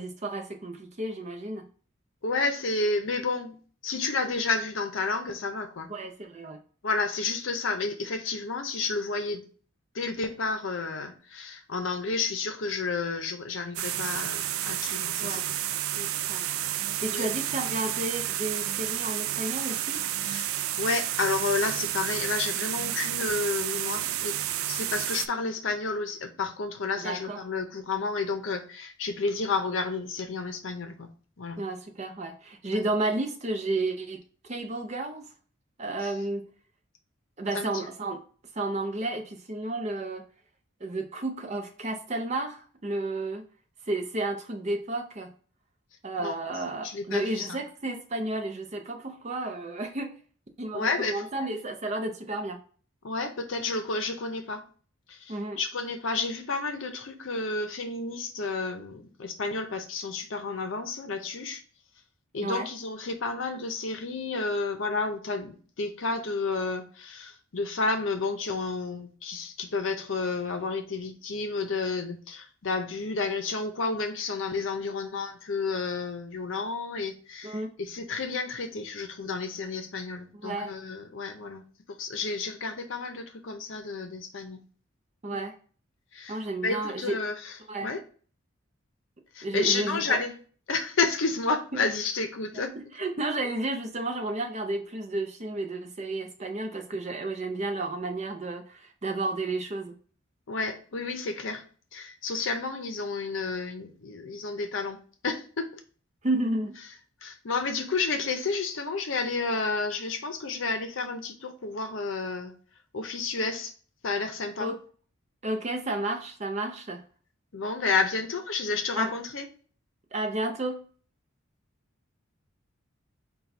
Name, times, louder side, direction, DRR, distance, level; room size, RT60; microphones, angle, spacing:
voice 1, 0.0-1.7 5.9-6.6 15.2-15.5 16.3-16.5 17.0-20.0 27.0-27.4 31.6-35.3 35.8-36.4 37.4-38.2 38.5-40.3 40.8-43.4 43.8-45.3 46.0-50.1 50.6-52.6 55.3-55.6 62.4-62.7 77.4-77.7 80.3-80.7 85.2-85.6 86.3-87.2 87.7-87.9 89.4-90.2 91.7-91.9 92.9-100.0 106.2-106.8 114.6-114.8 115.4-117.0 119.0-119.1 120.1-120.8, right 2 dB, 35° right, 5 dB, 0.6 m, -32 dB
voice 2, 2.2-3.6 3.8-5.9 6.8-9.4 9.9-15.6 15.9-16.1 17.1-17.3 20.3-20.5 20.8-24.3 24.7-31.1 31.4-31.6 32.7-32.8 36.0-36.1 37.5-37.9 46.2-46.3 46.8-47.6 50.7-51.3 53.0-54.6 55.1-61.6 62.3-81.6 82.0-84.6 85.3-85.4 86.1-88.0 89.3-90.3 90.7-92.8 100.5-101.6 101.9-105.0 105.2-105.8 107.2-112.5 112.9-113.7 114.0-114.7 117.5-119.5, left 3 dB, 65° left, 6 dB, 0.6 m, -31 dB
sound 1, 13.8-25.3, right 12 dB, 85° right, 0.3 m, -31 dB
4.5 x 2.3 x 4.0 m, 0.42 s
head